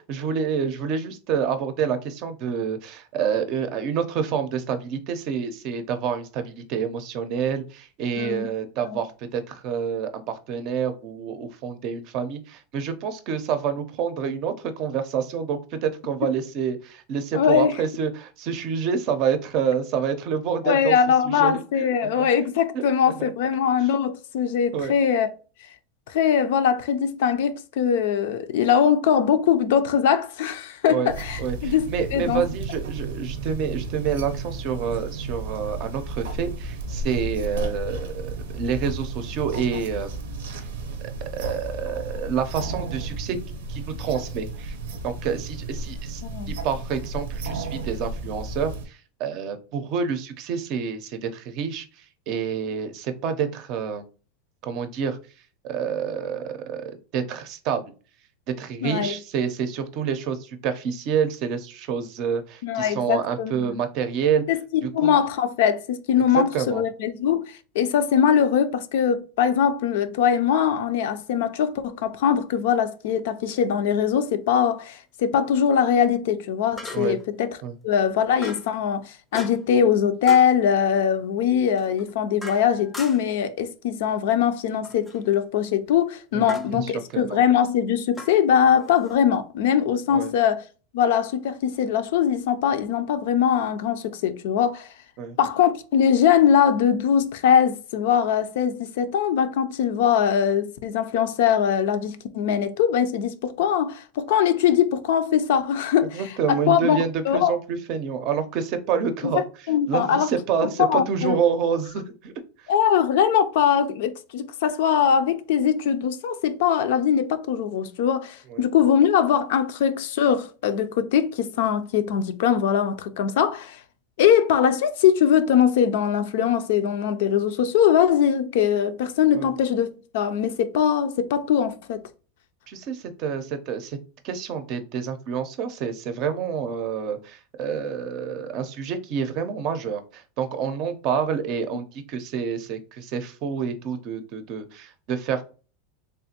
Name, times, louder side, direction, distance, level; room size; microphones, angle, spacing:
voice 1, 0.0-21.0 21.2-22.3 22.7-23.3 24.7-24.9 30.9-31.1 31.4-38.2 38.5-40.1 41.3-43.4 43.7-44.8 45.0-51.9 52.3-54.0 54.6-55.2 55.6-57.8 58.5-64.4 64.8-65.1 66.3-66.8 76.9-77.2 77.6-77.8 86.3-87.4 90.1-90.3 95.2-95.4 106.1-109.4 109.9-112.3 118.5-118.6 129.3-129.5 132.7-134.0 134.2-145.4, right 7 dB, 50° right, 0.5 m, -28 dB
voice 2, 8.2-8.5 8.8-9.0 17.3-17.7 20.6-25.3 26.1-31.8 32.1-32.5 46.2-46.5 58.8-59.1 62.6-63.6 64.5-77.6 77.8-90.6 90.9-94.9 95.4-107.0 107.3-107.6 109.2-109.4 109.7-110.3 110.8-111.4 112.7-123.8 124.2-129.9 130.1-132.0, left 8 dB, 70° left, 0.4 m, -21 dB
sound 1, 31.1-48.8, right 3 dB, 85° right, 0.6 m, -33 dB
sound 2, 73.1-73.2 76.8-77.3 78.4-78.8 79.3-79.8 80.3-80.6 81.8-83.4 84.8-85.2 86.5-86.8 88.1-89.2, left 2 dB, 10° left, 0.5 m, -38 dB
3.4 x 2.5 x 2.8 m
supercardioid pair, 135°, 0 cm